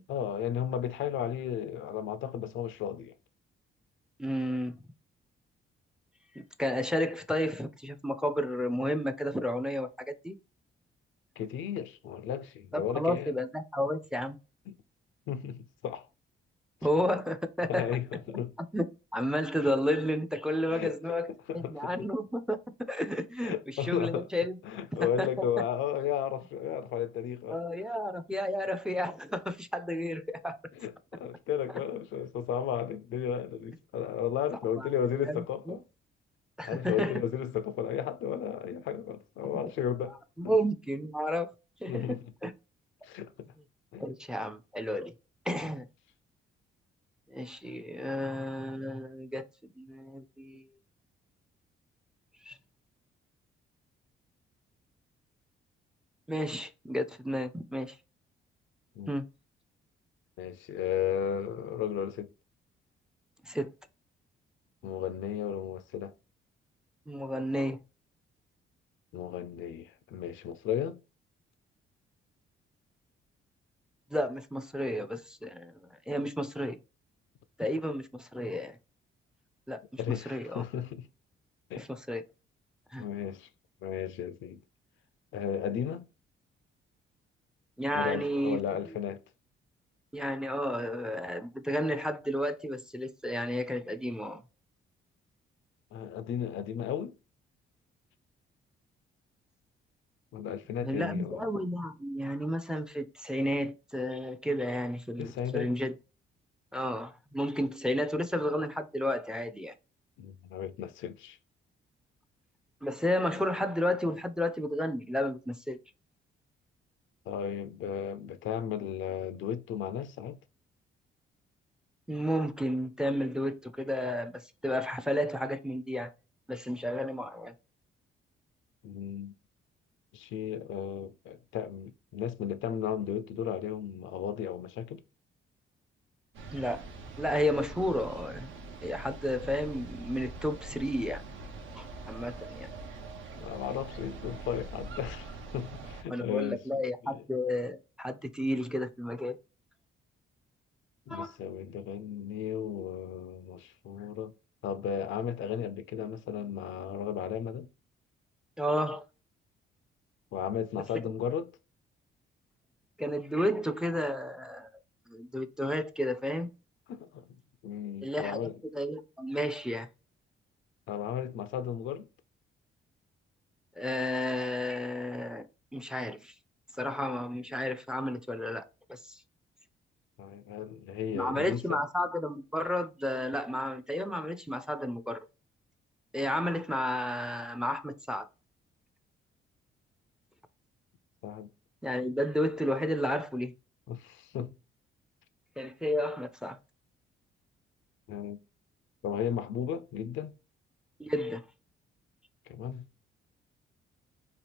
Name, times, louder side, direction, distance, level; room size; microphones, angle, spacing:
voice 1, 0.1-3.1 11.4-13.3 14.7-14.8 15.3-16.1 17.7-18.5 20.7-21.2 21.5-21.9 23.4-24.3 24.6-27.6 30.8-35.8 36.7-40.2 40.4-40.6 41.9-42.2 43.0-43.5 43.9-44.1 59.0-59.1 60.4-62.3 64.8-66.1 69.1-71.0 80.0-81.1 81.7-81.9 83.0-83.5 83.8-84.6 85.3-86.1 87.9-89.2 95.9-97.2 100.3-101.5 105.2-105.7 110.2-111.4 117.3-120.4 128.8-129.3 130.1-135.0 143.4-146.8 147.1-147.2 151.1-154.3 154.6-157.7 160.3-161.6 166.9-167.2 167.6-168.6 170.9-172.1 180.2-181.8 191.2-191.5 193.9-194.5 198.1-198.4 199.0-200.3 202.5-202.8, left 9 dB, 75° left, 0.4 m, -34 dB
voice 2, 4.2-4.8 6.3-9.9 10.2-10.4 12.7-14.4 16.8-18.0 18.7-18.9 19.1-21.3 21.5-22.6 22.9-24.6 25.0-25.3 27.5-30.6 34.8-34.9 35.3-35.8 36.6-37.1 40.4-41.5 41.8-42.2 42.4-42.5 44.0-45.1 45.5-45.9 47.3-49.5 49.8-50.6 52.4-52.6 56.3-58.0 59.1-59.3 63.4-63.7 67.1-67.8 74.1-76.8 77.6-78.8 79.7-80.0 80.3-80.6 81.8-82.2 82.9-83.1 87.8-88.6 90.1-94.4 100.8-106.0 106.7-109.7 112.8-115.8 122.1-126.1 126.5-127.5 136.5-136.9 137.2-138.5 138.8-141.2 141.8-142.7 146.1-149.4 151.1-151.3 158.6-159.0 163.0-164.7 165.1-166.5 168.0-168.4 168.7-169.9 173.8-175.5 175.7-176.3 176.8-178.6 178.9-179.2 181.1-185.2 186.1-188.3 191.8-193.5 195.6-196.6 201.0-201.4, equal, 5° right, 0.4 m, -32 dB
sound 1, 136.3-146.0, right 3 dB, 75° right, 0.7 m, -44 dB
2.9 x 2.4 x 3.3 m
cardioid pair, 90°, 20 cm